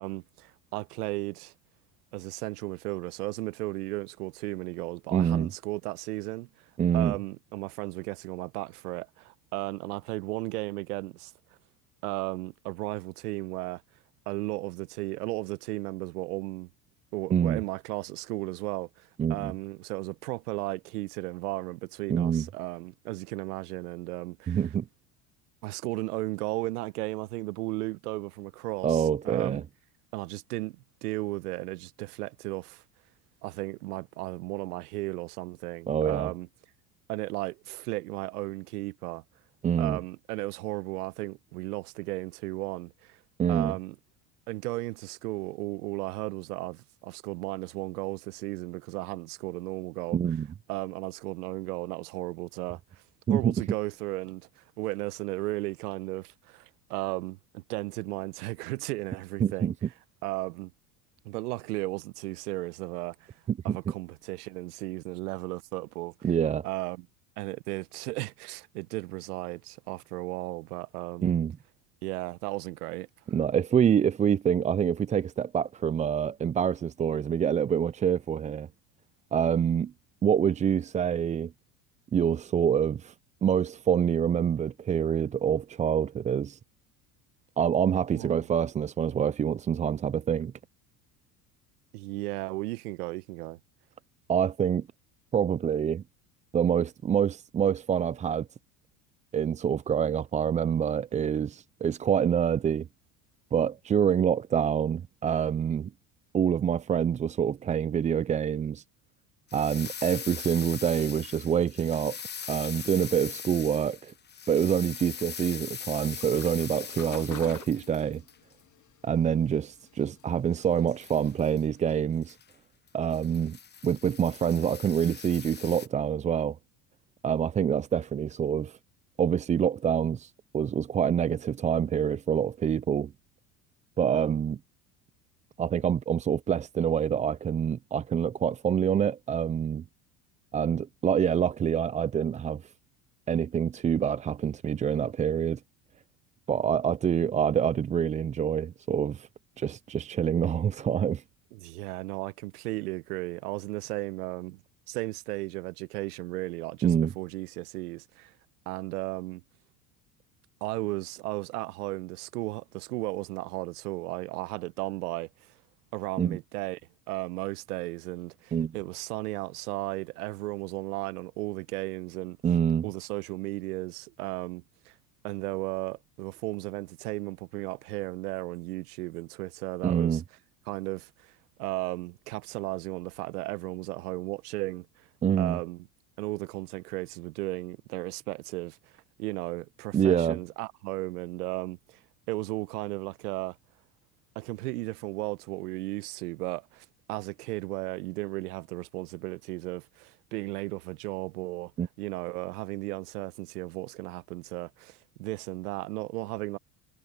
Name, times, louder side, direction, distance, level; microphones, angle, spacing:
voice 1, 0.0-1.5 2.1-6.5 6.9-11.3 12.0-13.8 14.3-16.7 17.1-24.6 25.6-29.6 30.1-32.8 33.4-36.5 37.1-39.2 39.8-43.2 43.5-43.9 44.5-50.2 50.7-52.8 53.3-59.7 60.2-60.7 61.2-63.3 63.6-66.3 66.6-67.1 67.4-71.3 72.0-73.1 88.1-88.5 91.9-93.6 151.5-154.6 154.9-158.3 158.7-159.4 160.6-165.3 165.9-166.8 167.1-172.4 172.8-174.9 175.2-180.2 180.7-181.3 181.6-185.0 185.4-185.9 186.2-188.8 189.2-192.0 192.3-193.6 194.3-201.7 202.0-206.6, right 21 dB, 80° right, 1.1 m, -35 dB
voice 2, 5.1-5.5 6.8-7.1 17.3-17.6 19.2-19.5 22.1-22.5 24.5-24.9 28.8-29.6 35.9-36.3 39.6-40.0 43.4-43.7 50.1-50.5 53.3-53.5 59.4-59.7 63.5-63.8 66.2-66.6 71.2-71.5 73.3-78.7 79.3-79.9 80.2-81.5 82.1-83.1 83.4-86.6 87.6-90.5 94.3-94.9 95.3-96.0 96.5-98.5 99.3-102.9 103.5-105.9 106.3-108.8 109.5-112.2 112.5-114.1 114.5-118.2 119.0-122.4 122.9-123.6 123.8-126.6 127.2-128.8 129.2-133.1 134.0-134.6 135.6-139.8 140.5-142.7 143.3-145.6 146.5-149.3 149.6-151.2 156.8-157.1 166.2-166.4 168.5-168.7 172.4-172.9 179.8-180.2 185.2-185.6 189.9-190.4 201.8-201.9, right 8 dB, 15° right, 0.3 m, -26 dB
sound 1, 109.5-118.4 120.6-121.6 121.9-122.0 122.2-122.5 122.9-125.9, left 7 dB, 20° left, 1.0 m, -41 dB
sound 2, 116.2-121.8, left 10 dB, 40° left, 1.9 m, -49 dB
hypercardioid pair, 85°, 46 cm